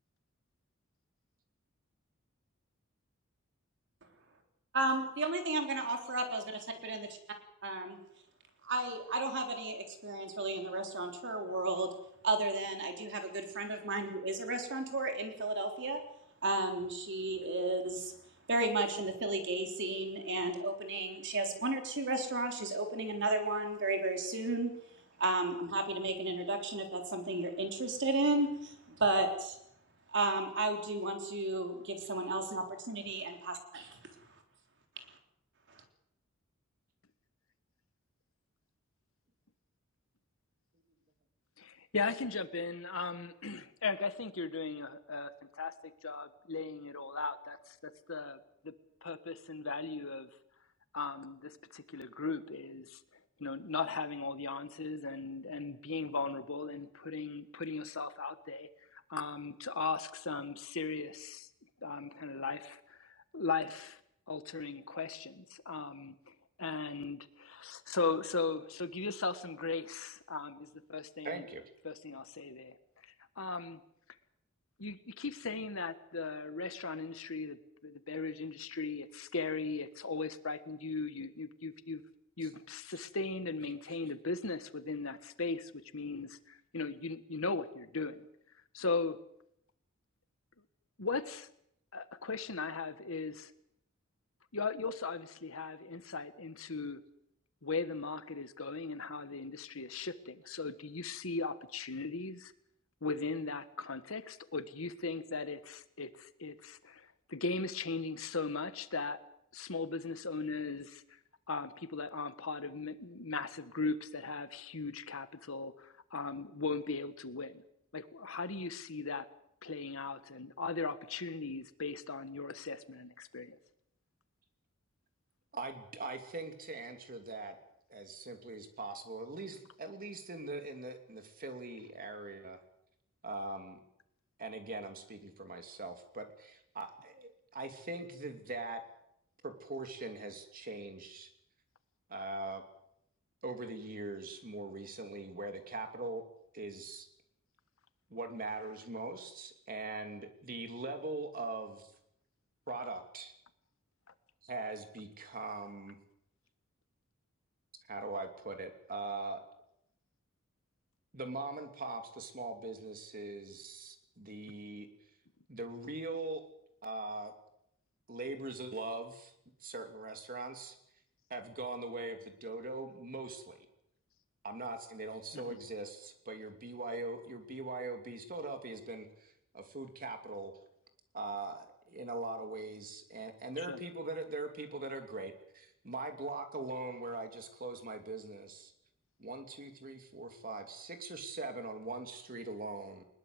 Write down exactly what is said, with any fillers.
Um, the only thing I'm going to offer up, I was going to type it in the chat, um, I, I don't have any experience really in the restaurateur world other than I do have a good friend of mine who is a restaurateur in Philadelphia. Um, she is very much in the Philly gay scene and opening, she has one or two restaurants, she's opening another one very, very soon. Um, I'm happy to make an introduction if that's something you're interested in, but um, I do want to give someone else an opportunity and pass. Yeah, I can jump in. Um, Eric, I think you're doing a, a fantastic job laying it all out. That's that's the the purpose and value of um, this particular group is, you know, not having all the answers and, and being vulnerable and putting putting yourself out there um, to ask some serious um, kind of life life altering questions. Um, and So, so, so give yourself some grace um, is the first thing. Thank you. First thing I'll say there. Um, you, you keep saying that the restaurant industry, the, the beverage industry, it's scary. It's always frightened you. You, you, you've, you've, you've sustained and maintained a business within that space, which means you know you you know what you're doing. So, what's a question I have is you you also obviously have insight into where the market is going and how the industry is shifting. So do you see opportunities within that context, or do you think that it's it's it's the game is changing so much that small business owners, um, people that aren't part of m- massive groups that have huge capital um, won't be able to win? Like, how do you see that playing out, and are there opportunities based on your assessment and experience? I, I think to answer that as simply as possible, at least at least in the in the in the Philly area, um, and again, I'm speaking for myself, but I, I think that that proportion has changed uh, over the years. More recently, where the capital is what matters most, and the level of product has become, how do I put it? Uh, the mom and pops, the small businesses, the the real uh, labors of love, certain restaurants have gone the way of the dodo mostly. I'm not saying they don't still mm-hmm. exist, but your B Y O, your B Y O Bs, Philadelphia has been a food capital uh, in a lot of ways, and, and there are people that are there are people that are great. My block alone, where I just closed my business, one, two, three, four, five, six or seven on one street alone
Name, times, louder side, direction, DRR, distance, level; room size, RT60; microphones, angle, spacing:
voice 1, 4.7-7.1 7.6-8.0 8.6-11.9 12.2-16.0 16.4-18.1 18.5-24.7 25.2-29.6 30.1-34.0, right 2 dB, 60° right, 5 dB, 3.7 m, -33 dB
voice 2, 41.6-48.7 49.0-50.3 50.9-53.0 53.4-61.5 61.8-64.0 64.3-66.3 66.6-71.4 71.8-72.8 73.4-73.8 74.8-82.0 82.4-88.3 88.7-89.2 91.0-91.5 91.9-93.5 94.5-97.0 97.6-102.5 103.0-109.2 109.5-111.0 111.5-117.6 117.9-119.3 119.6-123.6 175.3-175.6 183.6-183.8, left 4 dB, 75° left, 12 dB, 1.5 m, -38 dB
voice 3, 71.2-71.6 82.9-83.0 125.5-127.6 127.9-132.6 133.2-133.8 134.4-138.8 139.4-141.3 142.1-142.6 143.4-146.2 146.5-147.1 148.1-151.9 152.7-153.3 154.4-156.0 157.9-159.5 161.1-164.9 165.5-166.4 166.8-167.3 168.1-169.3 169.6-170.7 171.3-173.7 174.4-180.5 181.1-188.7 189.2-193.0, right 2 dB, 45° right, 7 dB, 2.9 m, -41 dB
21.0 x 21.0 x 8.0 m, 0.76 s
head